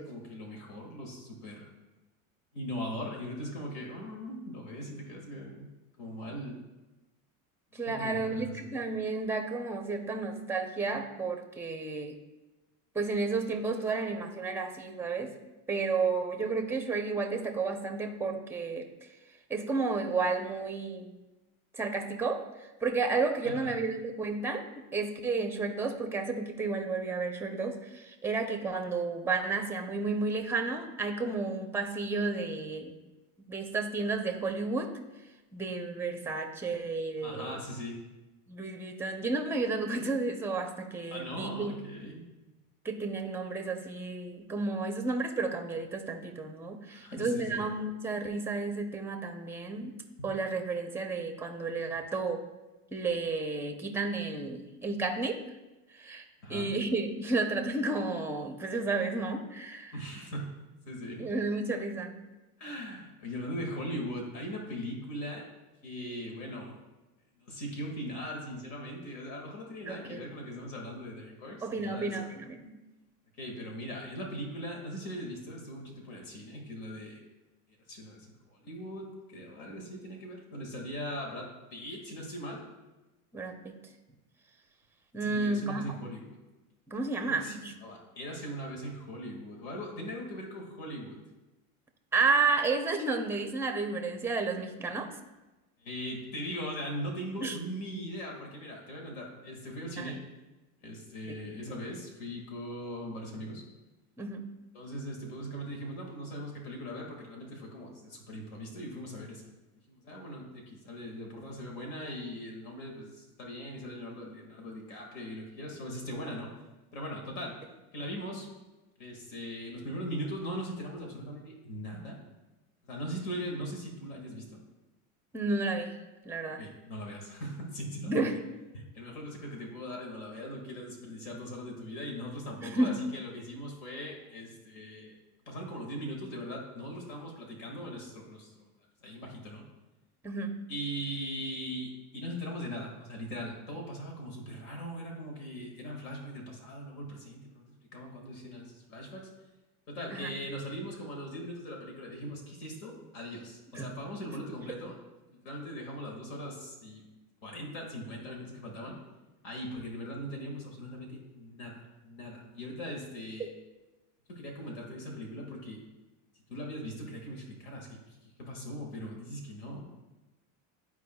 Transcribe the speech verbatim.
como que lo mejor, lo súper innovador, y ahorita es como que oh, lo ves y te quedas como mal. Claro, y es que también da como cierta nostalgia porque pues en esos tiempos toda la animación era así, ¿sabes? Pero yo creo que Shrek igual destacó bastante porque es como igual muy sarcástico, porque algo que yo no me había dado cuenta es que en Shrek dos, porque hace poquito igual volví a ver Shrek dos, era que cuando van hacia muy, muy, muy lejano, hay como un pasillo de, de estas tiendas de Hollywood, de Versace, Ajá, de sí, sí. Louis Vuitton. Yo no me había dado cuenta de eso hasta Ah, que vi no, ok. que, que tenían nombres así, como esos nombres, pero cambiaditos tantito, ¿no? Entonces Sí, me daba sí. mucha risa ese tema también, o la referencia de cuando el gato le quitan el, el catnip Ajá. y lo tratan como, pues ya sabes, ¿no? Sí, Y sí. me da mucha risa. Oye, hablando de Hollywood, hay una película que, bueno, no sé qué opinar, sinceramente. O sea, a lo mejor no tiene nada Ok. que ver con lo que estamos hablando de DreamWorks ni Opina, nada de opina, eso, opina. pero... Ok, pero mira, es la película, no sé si la hayas visto, estuvo mucho tiempo en el cine, que es la de Érase una vez en Hollywood, creo, algo así tiene que ver, donde salía Brad Pitt, si no estoy mal. Brad Pitt. Sí, Mm, Érase una vez en ¿cómo, Hollywood. cómo se Creo que llama? se llamaba Érase una vez en Hollywood, o algo, tenía algo que ver con Hollywood. Ah, esa es donde dicen la referencia de los mexicanos. Eh, te digo, o sea, no tengo ni idea, porque mira, te voy a contar, este, fui al Ajá. cine, Sí. este, esa vez, fui con varios amigos. Ujú. Entonces, este, pues básicamente dijimos, no, pues no sabemos qué película ver, porque realmente fue como súper improvisto y fuimos a ver esa. Dijimos, ah, bueno, X, sale, de portada se ve buena y el nombre, pues, está bien, y sale Leonardo, Leonardo DiCaprio y lo que quieras, solo es esté buena, ¿no? Pero bueno, total, que la vimos, este, en los primeros minutos no nos enteramos de absolutamente nada. O sea, no sé si tú, no sé si tú la hayas visto. No, no la vi, la Ok, verdad. no la veas, sinceramente. El mejor consejo que te puedo dar es no la veas, no quieras desperdiciar dos horas de tu vida y nosotros tampoco, así que lo que hicimos fue, este, pasaron como los diez minutos, de verdad, nosotros estábamos platicando en nuestro, nuestro ahí bajito, ¿no? Ujú. Y, y no nos enteramos de nada, o sea, literal, todo pasaba como súper raro, era como que eran flashbacks del pasado, luego el presente, no te explicaban cuándo hicieron esos flashbacks. Total, Ajá. que nos salimos como a los diez minutos de la película y dijimos, ¿qué es esto? Adiós. O sea, pagamos el boleto completo, realmente dejamos las dos horas y cuarenta, cincuenta minutos que faltaban ahí, porque de verdad no teníamos absolutamente nada, nada. Y ahorita, este, yo quería comentarte de esa película porque si tú la habías visto, quería que me explicaras qué, qué, qué pasó, pero dices que no.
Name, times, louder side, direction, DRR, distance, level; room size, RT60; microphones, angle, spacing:
voice 1, 0.0-1.7 2.5-5.7 6.0-6.6 7.9-8.8 23.4-23.7 37.2-38.0 41.1-42.3 46.8-47.6 56.4-56.7 59.9-60.5 60.8-61.3 62.6-65.5 65.8-66.8 67.4-72.3 73.4-77.2 77.9-82.7 85.2-86.4 87.2-87.6 87.8-91.2 95.8-100.2 100.8-103.6 104.7-109.5 109.9-116.5 116.9-117.6 117.9-118.5 119.0-122.2 122.8-124.6 126.6-128.3 128.7-135.1 135.5-138.7 139.0-139.6 140.7-149.3 149.9-155.0 155.3-157.1 157.4-159.0 159.4-163.5 164.3-165.8 166.5-169.9, equal, 65° left, 1 dB, 2.1 m, -40 dB
voice 2, 7.7-12.2 12.9-15.3 15.7-19.1 19.5-21.2 21.7-32.9 33.4-34.9 35.5-37.6 38.5-41.8 42.8-49.9 50.2-52.5 52.9-55.4 55.9-56.2 56.5-59.9 61.2-62.2 69.9-70.2 71.6-72.7 83.3-83.8 85.1-85.9 86.9-87.7 92.1-95.2 97.4-97.6 100.0-100.1 101.2-101.4 104.2-104.5 125.3-126.0 126.2-126.6 128.1-128.4 132.6-133.0 140.2-140.6 150.1-150.3 153.7-153.9 154.2-154.4, right 3 dB, 5° right, 5 dB, 0.6 m, -32 dB
11.5 x 4.7 x 2.3 m, 1.1 s
supercardioid pair, 115°, 44 cm